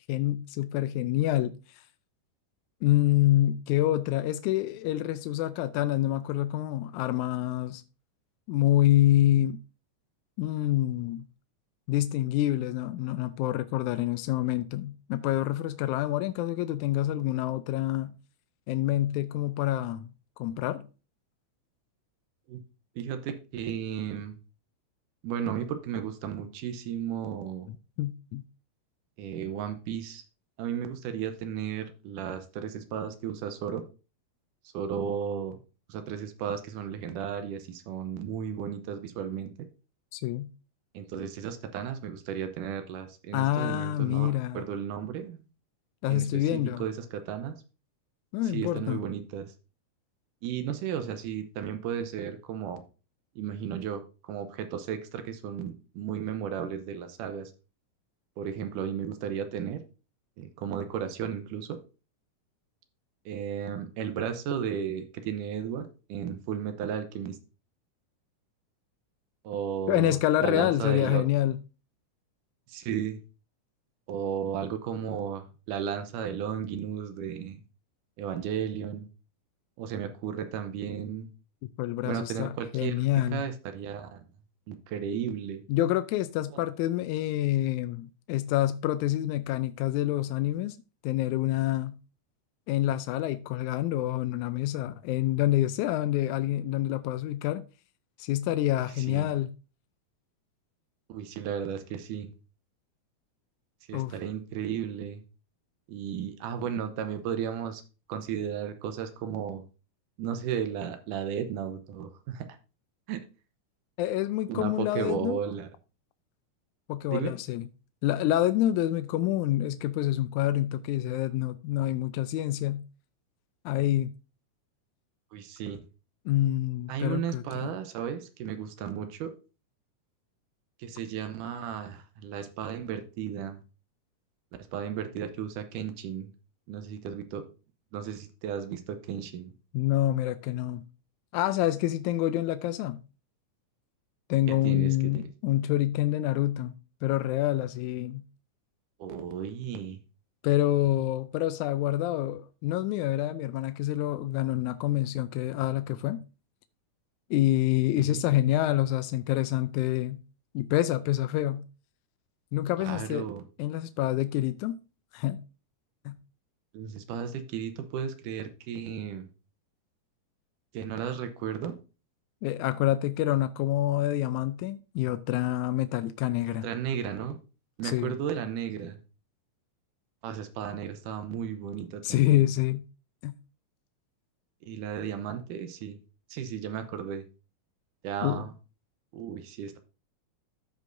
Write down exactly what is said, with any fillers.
Gen- súper genial. Mm, ¿qué otra? Es que el resto usa katanas, no me acuerdo como armas muy mm, distinguibles, no, no, no puedo recordar en este momento. ¿Me puedo refrescar la memoria en caso de que tú tengas alguna otra en mente como para comprar? Fíjate que, bueno, a mí porque me gusta muchísimo eh, One Piece, a mí me gustaría tener las tres espadas que usa Zoro. Zoro usa tres espadas que son legendarias y son muy bonitas visualmente. Sí. Entonces esas katanas me gustaría tenerlas. En este Ah, momento no mira, recuerdo el nombre las en estoy específico de viendo. esas katanas. No me Sí, están muy importa. bonitas. Y no sé, o sea, sí, también puede ser como, imagino yo, como objetos extra que son muy memorables de las sagas. Por ejemplo, a mí me gustaría tener, eh, como decoración incluso, eh, el brazo de, que tiene Edward en Full Metal Alchemist En o escala la real lanza de sería Lo... genial. Sí, o algo como la lanza de Longinus de Evangelion. O se me ocurre también, Y por el brazo bueno, tener está cualquier genial. mecha estaría increíble. Yo creo que estas partes, me- eh, estas prótesis mecánicas de los animes, tener una en la sala y colgando o en una mesa, en donde sea, donde alguien, donde la puedas ubicar, sí estaría Sí, genial. uy, sí, la verdad es que sí, sí estaría Uf, increíble. Y, ah, bueno, también podríamos considerar cosas como, no sé, la, la Death Note o e- es muy una común la Death Note. Pokébola. Pokébola, Dime. sí. La, la Death Note es muy común, es que pues es un cuadrito que dice Death Note, no hay mucha ciencia ahí, Uy, sí. mm, Hay pero una ¿qué otra? espada, ¿sabes? Que me gusta mucho, que se llama la espada invertida. La espada invertida que usa Kenshin. No sé si te has visto, no sé si te has visto Kenshin. No, mira que no. Ah, ¿sabes qué sí tengo yo en la casa? Tengo ¿Qué tienes? ¿Qué un, tienes? un Shuriken de Naruto, pero real, así. Oye, Pero, pero estaba guardado. No es mío, era de mi hermana que se lo ganó en una convención que, a la que fue. Y, y sí está sí, genial, o sea, está interesante. Y pesa, pesa feo. ¿Nunca pensaste claro. en las espadas de Kirito? Las espadas de Kirito, ¿puedes creer que, que no las recuerdo? Eh, acuérdate que era una como de diamante y otra metálica negra. Otra negra, ¿no? Me Sí, acuerdo de la negra. Ah, esa espada negra estaba muy bonita sí, también. sí. Y la de diamante, sí. Sí, sí, ya me acordé. Uh, Ya. Uy, sí, está.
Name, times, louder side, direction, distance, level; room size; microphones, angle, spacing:
voice 1, 0.1-1.5 2.8-7.8 8.5-9.6 10.4-11.2 11.9-18.1 18.7-20.1 20.4-20.9 28.0-28.4 40.1-40.5 43.3-44.6 46.0-46.8 48.3-49.0 69.9-71.6 81.8-83.4 85.7-90.8 91.0-92.0 92.7-97.6 98.2-99.5 103.9-104.1 114.0-115.4 116.9-117.6 118.0-122.8 123.7-124.1 126.3-127.7 139.7-140.8 141.3-143.0 144.3-146.7 147.0-148.2 150.4-156.2 157.3-160.2 160.5-161.7 162.5-163.3 163.6-164.8 165.1-165.4 166.1-166.2 172.4-176.7 177.8-178.1 182.0-182.8 183.2-183.3 188.2-188.4, left 14 dB, 80° left, 1.8 m, -27 dB
voice 2, 23.0-24.4 25.2-27.7 29.2-30.2 30.6-33.8 34.7-35.6 35.9-39.7 40.9-45.4 46.1-47.6 48.4-49.5 50.4-52.8 53.4-57.5 58.4-59.8 60.4-61.8 63.3-67.4 69.4-71.2 72.7-73.2 74.1-77.6 78.2-79.1 79.8-81.3 82.0-83.1 83.3-84.2 84.7-85.6 99.0-99.3 101.1-102.3 103.9-105.2 105.9-107.8 108.1-109.6 110.2-112.5 113.1-113.2 114.5-115.7 117.1-117.3 125.3-125.8 126.9-129.3 130.8-133.6 134.7-136.3 136.7-137.5 137.9-139.5 144.5-145.2 149.0-150.0 158.0-158.2 162.8-163.4 166.7-169.3 170.7-171.8 176.5-177.4 177.8-179.0 180.2-182.5 184.6-186.0 186.3-187.3 188.0-188.5 189.1-189.8, right 8 dB, 80° right, 2.3 m, -34 dB
14.5 x 5.3 x 2.6 m
omnidirectional pair, 3.7 m